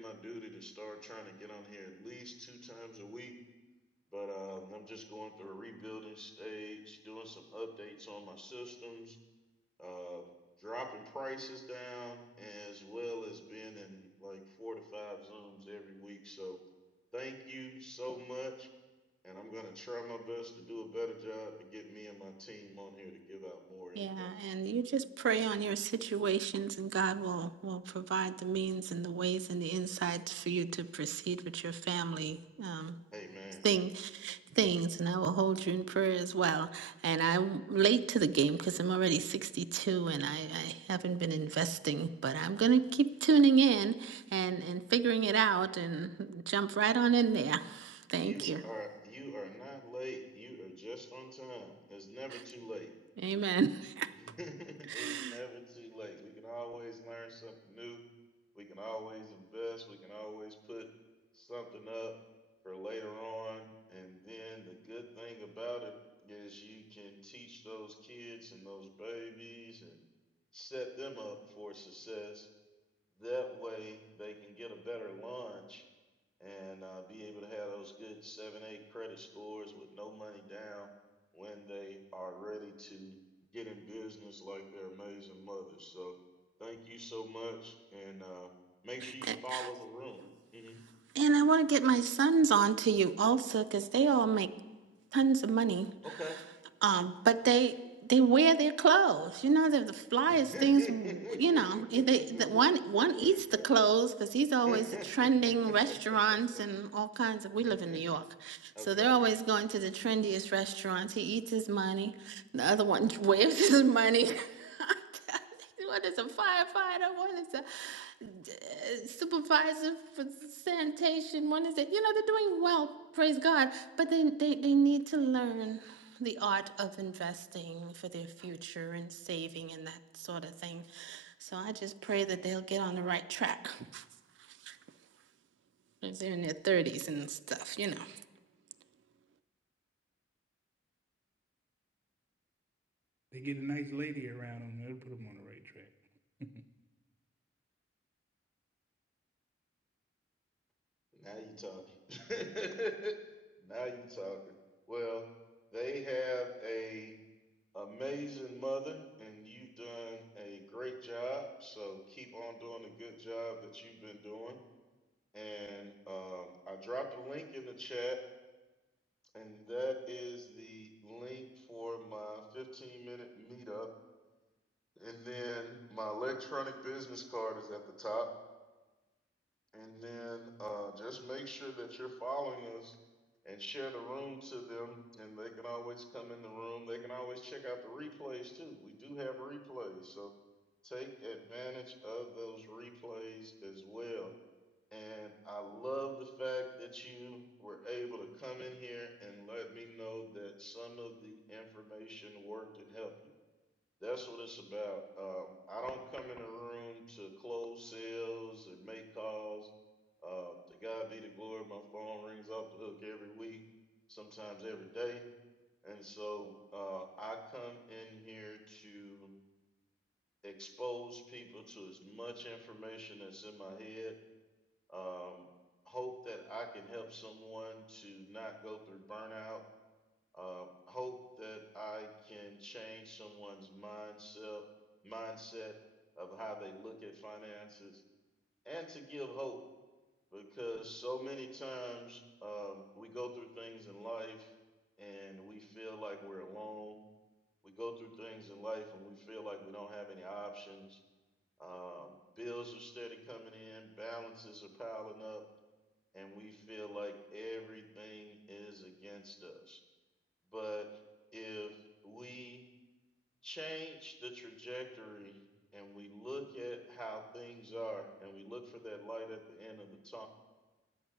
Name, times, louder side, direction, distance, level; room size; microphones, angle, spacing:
voice 1, 0.0-3.4 4.1-9.2 9.8-10.3 10.6-16.6 17.1-18.7 19.2-24.3 33.1-33.7 48.1-52.9 54.2-58.0 58.5-60.9 61.3-62.1 62.6-65.9 66.2-70.0 70.5-72.5 73.2-75.9 76.4-80.9 81.3-83.2 83.5-86.1 86.6-88.5 88.8-90.2 90.5-90.8 96.0-96.4 100.3-102.6 103.0-103.7 104.6-106.6 107.6-108.2 108.7-109.2 151.1-153.2 153.6-154.5 154.9-155.3 155.7-157.2 157.7-164.6 165.3-168.2 169.3-173.9 175.0-178.3 179.7-183.0 183.4-190.3 190.8-194.3 194.9-203.3 204.0-209.7 210.2-213.6 214.1-215.3 215.8-219.3 220.4-224.2 224.9-225.5 225.9-229.6 230.3-234.6 235.0-235.8 236.2-238.0 238.6-239.6 240.3-244.5 245.0-247.0 247.6-251.0 251.6-255.4 256.1-259.8 260.5-260.9 261.3-262.7 263.4-265.4 265.7-270.3, equal, 5° left, 1.0 m, -45 dB
voice 2, 24.0-33.0 33.6-48.6 53.2-54.1 54.9-55.4 89.3-89.7 91.2-94.5 95.1-95.9 96.8-103.4 103.6-104.9 105.2-115.0 115.3-115.4 115.8-122.9 123.2-134.0 134.7-134.8 136.0-138.2, right 6 dB, 80° right, 0.3 m, -30 dB
voice 3, 143.3-145.9 146.4-146.6, right 2 dB, 10° right, 0.4 m, -42 dB
9.4 x 8.6 x 6.1 m
head